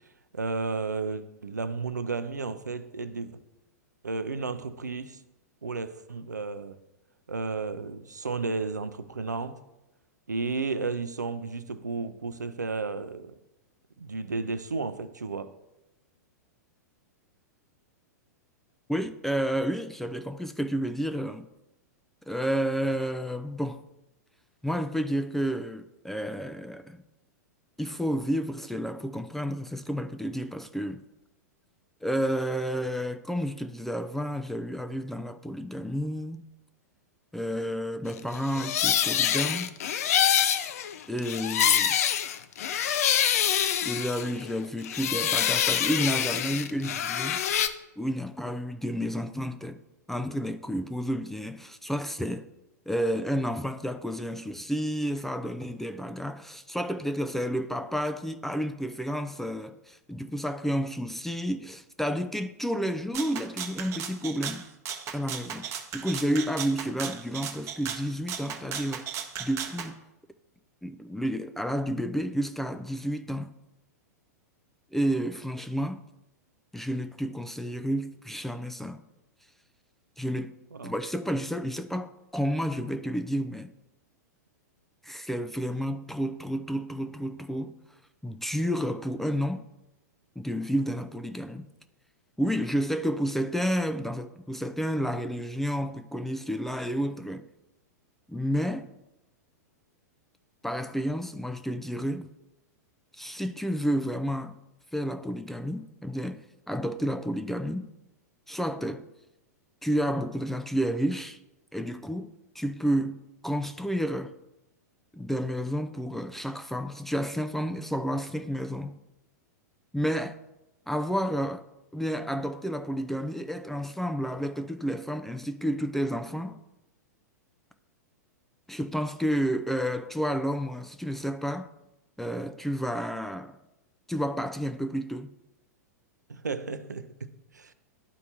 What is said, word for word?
Euh, la monogamie, en fait, est dev- euh, une entreprise où les femmes euh, euh, sont des entreprenantes et euh, ils sont juste pour, pour se faire euh, du, des, des sous, en fait, tu vois. Oui, euh, oui, j'ai bien compris ce que tu veux dire. Euh, bon, moi, je peux dire que euh, il faut vivre cela pour comprendre. C'est ce que moi, je peux te dire parce que, euh, comme je te disais avant, j'ai eu à vivre dans la polygamie. Euh, mes parents étaient polygames et il y a eu, j'ai vécu des bagages. Il n'y a jamais eu une journée où il n'y a pas eu de mésentente entre les couples ou bien, soit c'est euh, un enfant qui a causé un souci, ça a donné des bagarres, soit peut-être c'est le papa qui a une préférence, euh, du coup ça crée un souci. C'est-à-dire que tous les jours, il y a toujours un petit problème à la maison. Du coup, j'ai eu à vivre cela durant presque dix-huit ans, c'est-à-dire depuis le- à l'âge du bébé jusqu'à dix-huit ans. Et franchement, je ne te conseillerais jamais ça. Je ne, Bon, je Wow. sais pas, je sais, je sais pas comment je vais te le dire, mais c'est vraiment trop, trop, trop, trop, trop, trop dur pour un homme de vivre dans la polygamie. Oui, je sais que pour certains, dans, cette- pour certains, la religion préconise cela et autres, mais par expérience, moi je te dirais, si tu veux vraiment faire la polygamie, eh bien, adopter la polygamie, soit tu as beaucoup d'argent, tu es riche, et du coup, tu peux construire des maisons pour euh, chaque femme. Si tu as cinq femmes, il faut avoir cinq maisons. Mais avoir, euh, bien adopter la polygamie et être ensemble avec toutes les femmes ainsi que tous tes enfants, je pense que euh, toi, l'homme, si tu ne sais pas, euh, tu vas, tu vas partir un peu plus tôt.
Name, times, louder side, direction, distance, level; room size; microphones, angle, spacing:
voice 1, 0.3-3.3 4.0-5.2 5.6-6.8 7.3-9.6 10.3-13.3 14.0-15.5 80.7-80.9 136.3-137.7, right 4 dB, 85° right, 0.5 m, -33 dB
voice 2, 18.9-21.5 22.3-23.8 24.6-27.0 27.8-31.0 32.0-36.5 37.3-39.7 41.1-42.0 43.8-47.4 48.0-49.8 50.1-52.4 52.9-64.7 65.1-69.1 69.4-70.0 70.8-73.5 74.9-76.0 76.7-79.0 80.2-80.5 80.8-83.7 85.0-87.7 88.2-89.7 90.4-91.7 92.4-97.5 98.3-98.9 100.6-102.3 103.1-104.6 104.9-107.9 108.5-109.1 109.8-111.4 111.7-114.3 115.1-119.0 119.9-120.4 120.9-121.6 121.9-126.6 128.7-131.7 132.2-133.6 134.1-135.3, equal, 5° left, 0.3 m, -31 dB
sound 1, 38.3-44.5 44.8-47.7, left 9 dB, 60° left, 0.5 m, -26 dB
Rattle (instrument), 63.1-69.9, right 8 dB, 30° right, 0.9 m, -36 dB
12.5 x 4.5 x 2.8 m
figure-of-eight pair, 100°, 9 cm